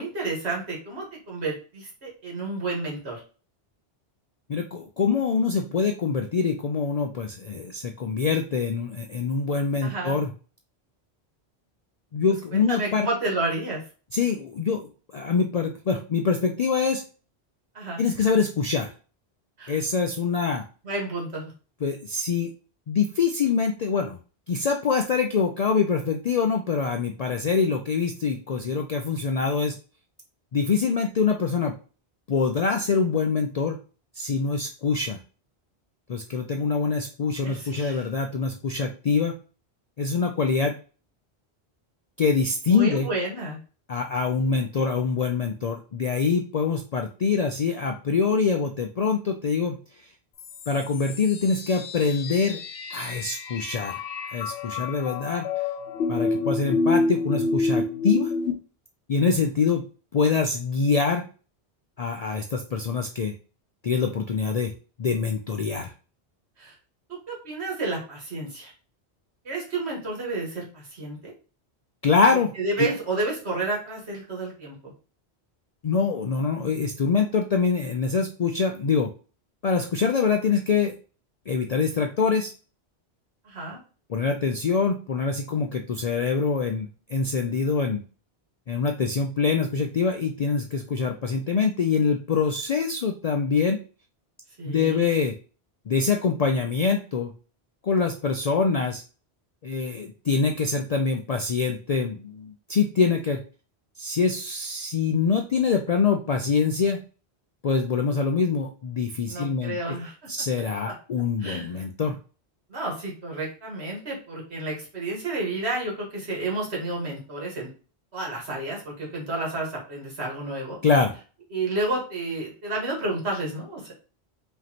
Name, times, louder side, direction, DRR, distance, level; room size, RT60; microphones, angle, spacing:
voice 1, 0.0-3.2 9.8-10.2 12.5-13.8 17.7-18.0 19.6-19.8 20.8-21.5 37.4-38.1 42.7-43.6 66.6-66.7 67.3-68.7 69.5-71.3 72.3-74.9 83.4-83.8 94.6-95.2 109.3-110.1 110.9-111.0 111.4-111.7 112.7-117.7 118.1-120.8 121.5-123.9, right 2 dB, 80° right, -2 dB, 1.9 m, -31 dB
voice 2, 4.5-10.3 12.1-13.1 14.1-17.0 18.0-18.9 19.7-20.6 21.8-22.5 22.9-24.2 24.5-29.8 30.5-31.7 32.3-33.8 34.2-35.2 36.1-39.4 40.0-40.7 42.2-43.1 43.9-49.8 50.7-52.6 52.9-54.0 54.3-55.4 56.1-58.3 59.1-59.8 60.1-61.2 62.0-63.3 63.8-64.7 65.0-65.9 72.0-72.5 72.8-72.9 75.8-79.1 79.6-80.9 81.5-82.5 84.1-88.0 88.7-93.8 94.6-95.3 95.9-97.3 97.8-99.0 99.6-103.4 104.0-107.0 107.6-110.0 110.3-112.2 120.8-121.1, left 5 dB, 55° left, 3 dB, 0.4 m, -24 dB
Glittery Glissando, 50.4-58.5, left 3 dB, 90° left, 1.0 m, -28 dB
5.1 x 2.9 x 2.9 m, 0.37 s
omnidirectional pair, 1.1 m